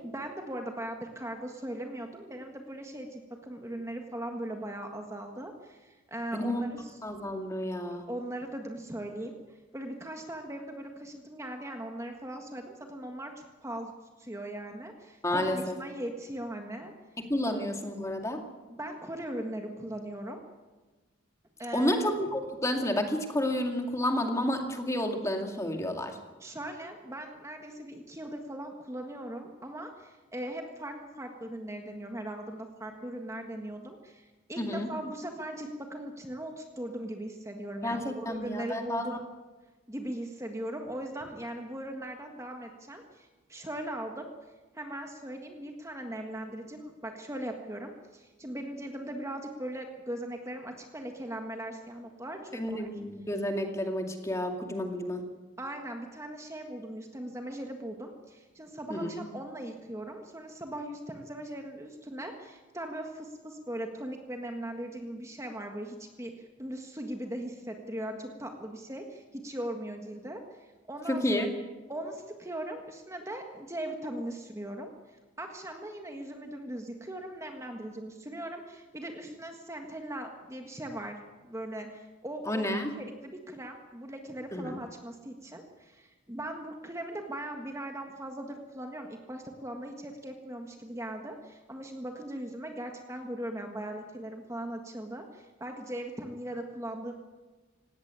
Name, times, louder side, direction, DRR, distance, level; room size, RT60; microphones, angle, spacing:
voice 1, 0.0-7.0 8.1-13.9 14.2-17.6 18.8-20.4 21.6-22.1 26.4-39.2 39.9-44.3 44.7-52.9 55.6-71.5 71.9-97.1, right 1 dB, 15° right, 3 dB, 1.6 m, -39 dB
voice 2, 6.3-6.6 7.0-8.0 15.2-15.7 17.3-18.4 21.7-26.2 34.6-34.9 37.8-39.0 52.5-55.2 58.9-59.3 71.1-71.5 82.5-82.9 84.5-84.8, left 1 dB, 15° left, 4 dB, 2.3 m, -30 dB
18.0 x 17.5 x 9.5 m, 1.2 s
head